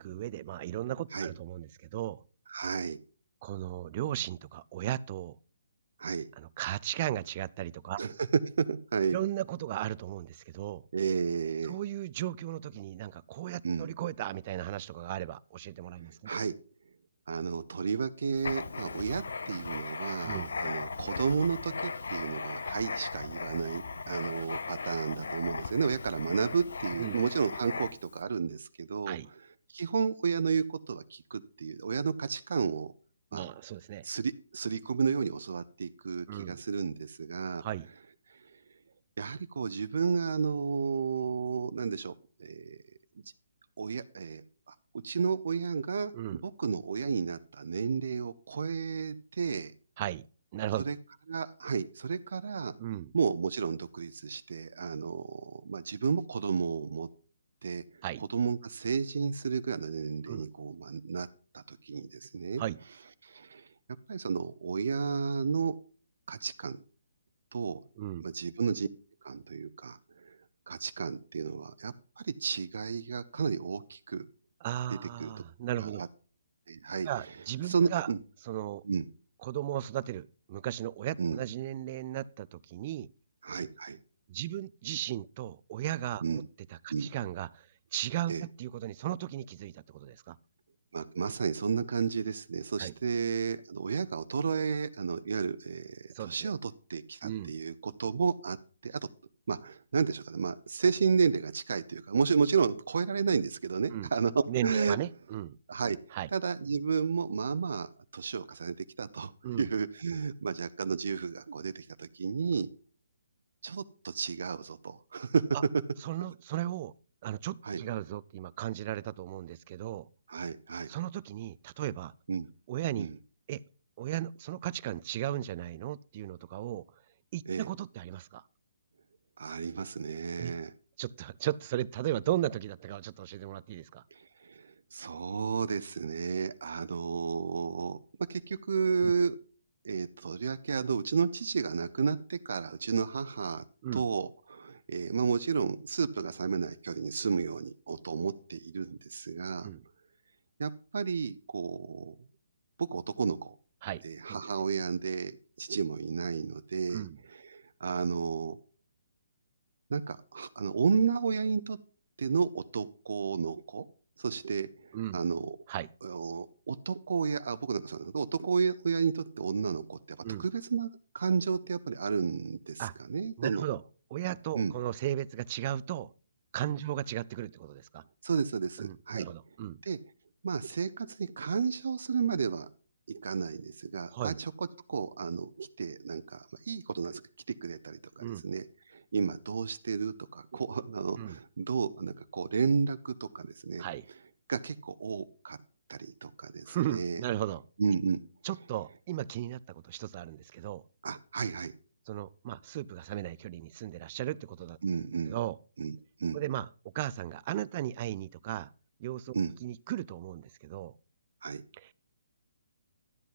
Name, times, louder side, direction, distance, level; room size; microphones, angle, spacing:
voice 1, 0.0-2.2 3.4-5.4 6.4-8.0 9.1-10.9 11.6-16.3 20.2-20.5 27.0-27.2 29.1-29.3 33.3-34.1 36.3-36.6 37.6-37.9 46.1-46.4 50.0-50.2 50.5-50.9 52.8-53.1 58.0-58.2 60.3-60.5 62.6-62.8 68.0-68.2 74.6-76.1 77.0-78.1 78.4-78.8 79.4-83.1 84.3-86.4 86.7-87.7 87.9-90.4 92.8-92.9 96.1-96.5 97.2-97.5 103.9-104.1 104.5-105.6 106.1-106.3 109.4-109.7 115.5-115.6 116.0-116.9 117.2-120.1 120.9-122.1 122.7-123.1 123.5-123.6 124.0-126.8 127.3-128.4 130.4-130.6 131.0-134.0 139.0-139.1 143.8-144.0 149.6-149.8 153.8-154.0 154.3-154.4 156.9-157.2 164.9-165.2 165.7-165.9 170.2-170.5 172.8-172.9 173.4-173.8 174.1-176.1 176.5-178.0 178.8-179.8 184.1-184.4 188.2-188.4 191.2-191.4 193.8-194.0 196.7-197.6 198.4-200.8 202.1-204.8 205.3-205.6 206.3-206.7 206.9-208.7 209.0-209.3 209.6-210.9 211.8-211.9, right 13 dB, 35° right, 0.4 m, -36 dB
voice 2, 2.5-3.0 6.0-6.3 8.0-8.1 8.6-9.2 10.9-11.8 13.6-13.9 16.3-16.5 17.3-29.2 29.7-32.9 33.3-33.5 34.0-37.6 39.2-42.1 42.4-42.8 43.8-44.4 44.7-44.8 45.0-46.1 46.4-49.7 50.7-51.0 51.3-52.7 53.1-57.1 57.6-57.8 58.3-61.3 61.5-62.6 63.2-63.7 64.1-65.7 66.3-66.8 67.5-67.8 68.2-68.9 69.2-70.4 70.7-74.2 74.9-75.3 75.8-76.1 76.7-77.1 77.6-78.2 78.8-79.0 81.2-81.4 83.4-84.0 86.2-86.4 86.9-87.1 88.3-88.4 90.9-98.6 98.8-99.0 99.5-105.0 105.7-106.0 106.3-109.3 109.6-112.7 113.6-115.4 117.6-117.8 120.3-120.9 122.3-122.5 123.0-123.1 127.5-127.7 129.4-130.7 134.2-138.0 138.3-139.3 139.8-143.6 143.9-149.7 150.6-152.1 152.8-153.5 154.0-157.0 157.5-158.6 159.9-161.8 162.2-163.9 164.2-165.6 166.0-170.9 171.1-173.6 174.5-174.7 178.2-179.3 179.9-180.0 180.4-182.7 183.1-184.5 184.9-187.2 187.6-188.6 188.9-193.8 194.5-195.6 195.9-197.2 197.8-198.2 201.0-201.7 204.8-205.4 205.8-206.4 209.3-209.5 211.4-211.6, right 5 dB, 65° right, 0.7 m, -32 dB
Writing, 18.4-28.2, left 4 dB, 75° left, 0.8 m, -38 dB
12.0 x 8.3 x 3.9 m
hypercardioid pair, 160°, 0 cm